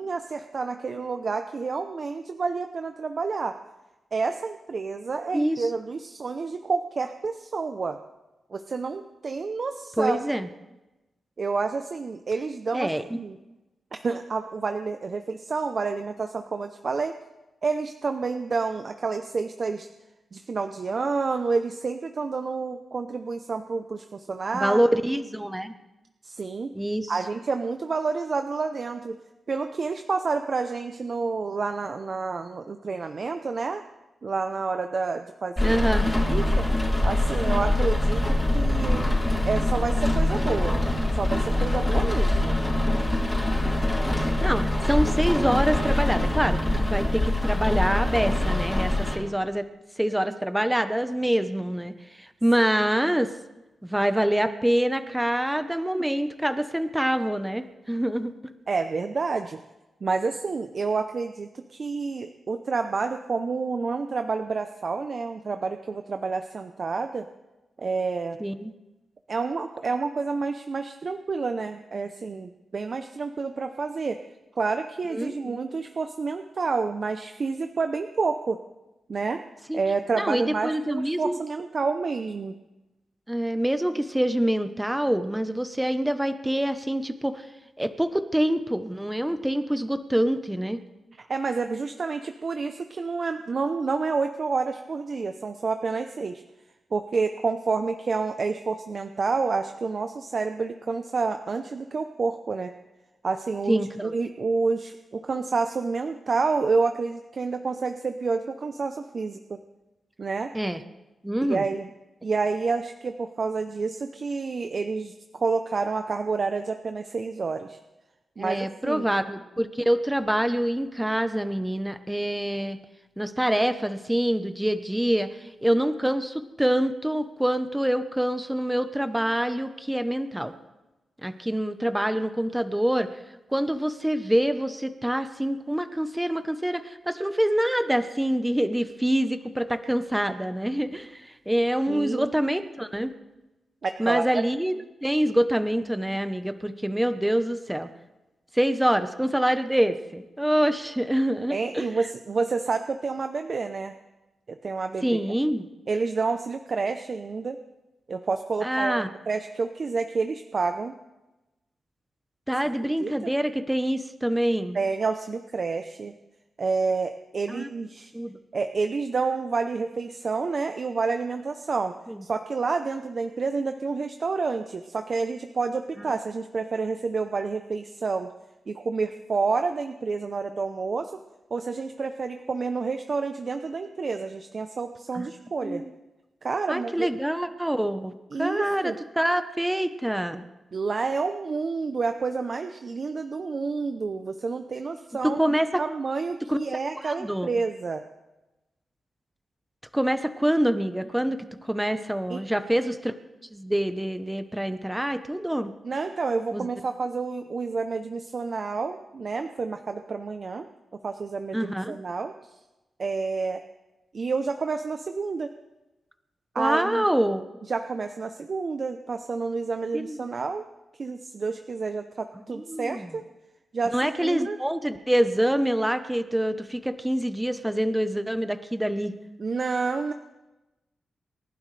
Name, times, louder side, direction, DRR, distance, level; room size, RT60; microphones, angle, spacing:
voice 1, 0.0-3.6 4.1-8.0 8.5-10.2 11.4-13.4 13.9-17.2 17.6-19.9 20.3-24.8 26.2-26.7 27.1-29.2 29.5-33.8 34.2-35.8 36.3-36.7 37.0-39.1 39.4-40.8 41.1-42.6 58.7-59.6 60.0-67.3 67.8-68.4 69.3-74.2 74.6-78.6 79.1-79.4 79.7-82.5 91.2-96.4 96.9-102.7 103.2-109.6 110.2-110.5 111.5-111.9 112.2-117.8 118.4-119.1 141.9-142.3 143.8-144.4 151.5-153.9 154.5-155.2 155.9-157.6 158.1-160.9 163.0-163.3 164.7-166.1 166.6-168.1 168.5-171.9 172.2-178.3 178.7-181.1 181.5-185.8 186.4-187.1 188.3-189.0 190.7-195.4 195.8-198.0 202.3-202.4 205.8-210.7 211.0-212.3 213.0-213.6 214.1-215.5 216.5-217.1 217.7-220.6 221.0-223.3 223.7-224.6 229.4-230.1, right 4 dB, 55° right, 7 dB, 0.7 m, -29 dB
voice 2, 5.3-5.7 10.0-10.5 12.7-13.2 24.6-25.7 26.7-27.1 35.6-36.1 44.4-49.7 50.0-53.3 53.8-58.3 68.4-68.7 75.1-75.6 79.7-79.8 80.2-81.4 83.3-87.4 87.8-90.8 103.7-104.1 110.5-110.8 111.2-111.6 118.4-122.8 123.2-125.3 125.6-130.5 131.2-133.1 133.5-143.1 144.0-144.7 145.0-147.9 148.5-151.9 155.0-155.7 158.6-159.1 162.5-164.8 167.5-167.7 168.1-168.3 172.1-172.2 176.0-176.1 185.1-185.3 185.6-185.9 186.7-188.1 188.4-190.4 195.2-195.8 196.5-196.6 197.0-197.5 199.9-201.4 201.7-203.1 203.5-205.7 206.5-206.7 211.5-211.9 216.6-217.4 219.9-220.3 222.5-223.1 223.9-229.1, right 1 dB, 5° right, 9 dB, 0.9 m, -26 dB
Rain, 35.6-49.2, left 1 dB, 15° left, 4.2 m, -24 dB
28.0 x 11.5 x 3.3 m, 1.0 s
cardioid pair, 85°, 0 cm